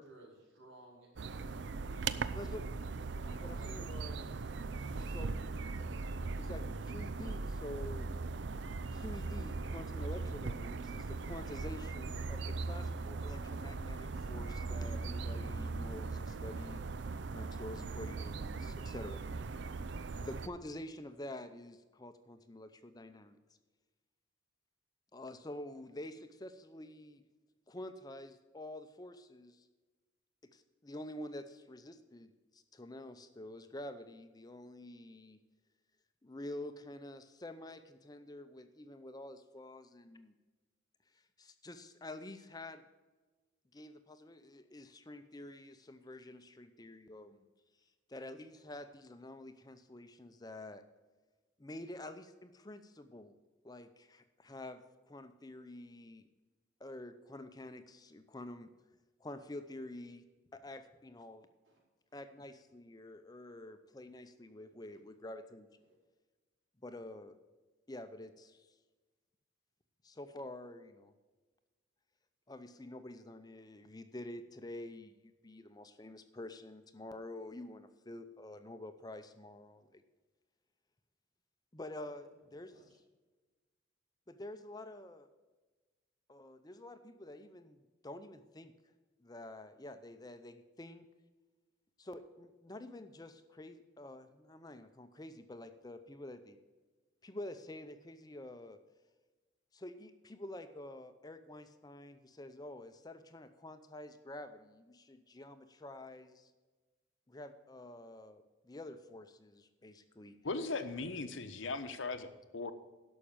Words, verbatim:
Quantization of the classical electromagnetic force that anybody knows, study, mentors, coordinates, et cetera. The quantization of that is called quantum electrodynamics. Uh, so they successfully quantized all the forces. The only one that's resisted till now still is gravity. The only real kind of semi-contender, with even with all its flaws and just at least had gave the possibility is string theory, is some version of string theory um, that at least had these anomaly cancellations that made it at least in principle like have quantum theory or quantum mechanics, quantum quantum field theory act you know act nicely or, or play nicely with, with with gravitation. But uh yeah, but it's so far, you know. Obviously, nobody's done it. If you did it today, you'd be the most famous person. Tomorrow, you win a uh, Nobel Prize tomorrow. Like, but uh, there's, but there's a lot of, uh, there's a lot of people that even don't even think that. Yeah, they they, they think. So not even just crazy. Uh, I'm not gonna call them crazy, but like the people that they, people that say they're crazy. Uh. So people like uh, Eric Weinstein, who says, oh, instead of trying to quantize gravity, we should geometrize grav- uh, the other forces, basically. What does that mean, to geometrize a force?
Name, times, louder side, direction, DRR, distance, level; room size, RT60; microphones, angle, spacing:
voice 1, 0.0-2.7 3.2-4.4 5.0-5.5 61.6-61.8 63.3-63.7 64.9-65.0 65.9-66.0 82.6-82.9, right 2 dB, 80° right, -2 dB, 4.5 m, -58 dB
sound 1, 1.2-20.5, right 3 dB, 65° right, 0.5 m, -39 dB
voice 2, 2.3-2.6 3.4-4.3 5.1-5.4 6.4-8.1 8.9-16.8 17.3-19.2 20.2-23.4 25.1-27.2 27.7-29.7 30.4-35.4 36.2-40.3 41.4-42.8 43.7-47.4 48.1-50.8 51.6-53.3 53.6-56.3 56.8-58.7 59.2-60.3 60.5-61.5 62.1-65.7 66.8-67.4 67.9-68.7 70.0-71.1 72.5-80.0 81.7-82.8 84.3-85.3 86.3-88.7 89.2-91.1 92.0-96.6 97.2-98.8 99.7-106.5 107.3-110.4, left 1 dB, 20° left, 10 dB, 0.6 m, -48 dB
voice 3, 110.4-112.7, left 3 dB, 80° left, 9 dB, 1.0 m, -38 dB
11.5 x 6.4 x 7.2 m, 1.2 s
head